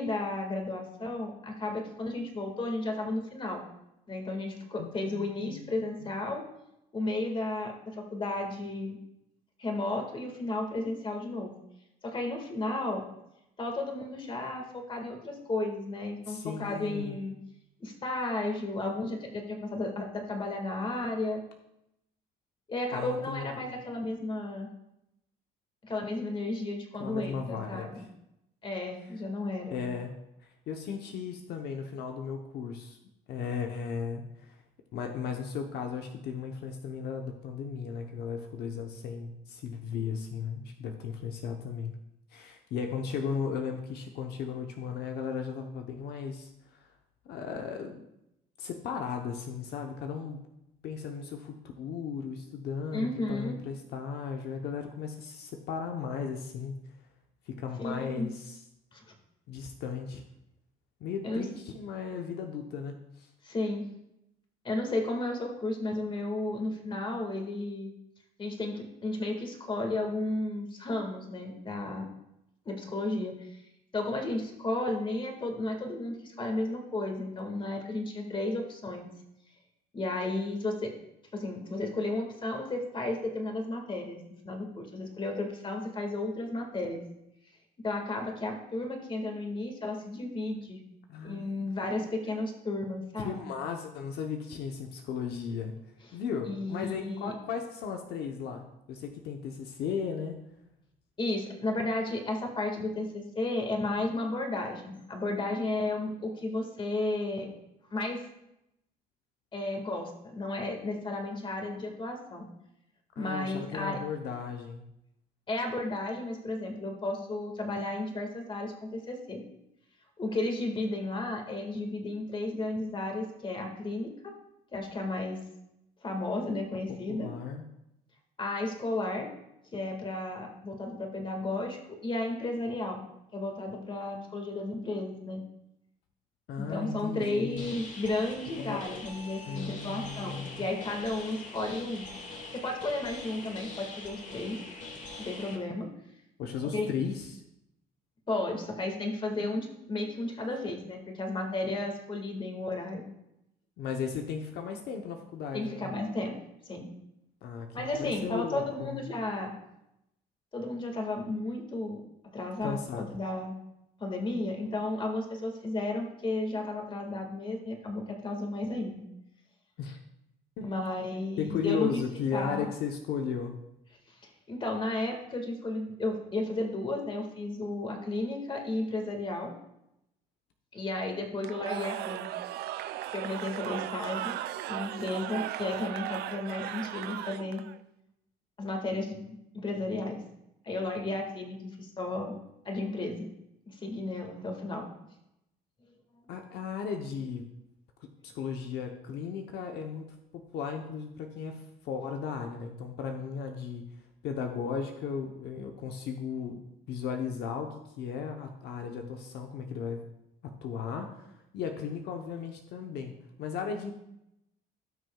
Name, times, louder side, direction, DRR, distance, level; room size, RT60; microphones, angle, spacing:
voice 1, 0.0-3.6 4.1-6.4 6.9-9.0 9.6-11.5 12.0-13.0 13.6-17.3 17.8-21.4 22.7-24.7 25.8-28.0 28.6-29.8 52.9-53.6 57.8-58.3 58.9-59.0 61.2-61.5 63.4-63.9 64.6-67.9 68.4-72.1 72.6-73.6 73.9-79.1 79.9-80.9 81.3-87.0 87.8-90.8 91.2-93.4 96.0-97.3 101.2-107.5 107.9-108.2 109.5-112.5 113.1-114.0 115.5-119.4 120.2-124.3 124.7-125.4 126.0-127.3 128.4-129.3 129.7-133.0 133.3-135.4 136.6-142.1 142.5-144.6 145.2-145.9 146.7-146.9 148.3-153.1 155.5-156.3 156.7-156.9 157.7-159.5 160.5-162.0 162.3-163.5 164.0-169.1 170.6-172.0 172.3-172.7 174.2-179.5 180.7-182.3 183.1-184.4 184.7-187.6 188.6-190.2 190.6-192.4 192.6-193.3 193.7-194.8, left 2 dB, 30° left, 3 dB, 1.9 m, -33 dB
voice 2, 4.8-5.6 6.0-6.1 16.3-17.2 22.9-23.7 27.0-28.1 29.7-30.1 30.4-33.0 33.3-34.6 34.9-41.9 42.3-46.9 47.3-48.1 48.6-50.5 50.8-56.8 57.5-58.6 59.5-60.2 61.0-63.3 91.1-91.8 93.2-95.7 96.1-100.4 113.2-114.8 126.9-127.6 136.5-137.7 138.6-138.9 139.5-140.6 146.4-147.4 149.4-150.3 153.8-155.9 157.4-159.0 162.6-163.1 169.8-170.0 171.4-173.6 196.3-197.4 198.0-203.9 204.2-206.6 206.9-210.0 210.4-213.9, left 6 dB, 75° left, 4 dB, 0.9 m, -36 dB
sound 1, 137.6-145.6, left 3 dB, 50° left, 1.8 m, -44 dB
Cheering / Crowd, 181.4-187.8, right 13 dB, 70° right, 0.4 m, -37 dB
17.0 x 6.3 x 2.3 m, 0.83 s
cardioid pair, 110°, 17 cm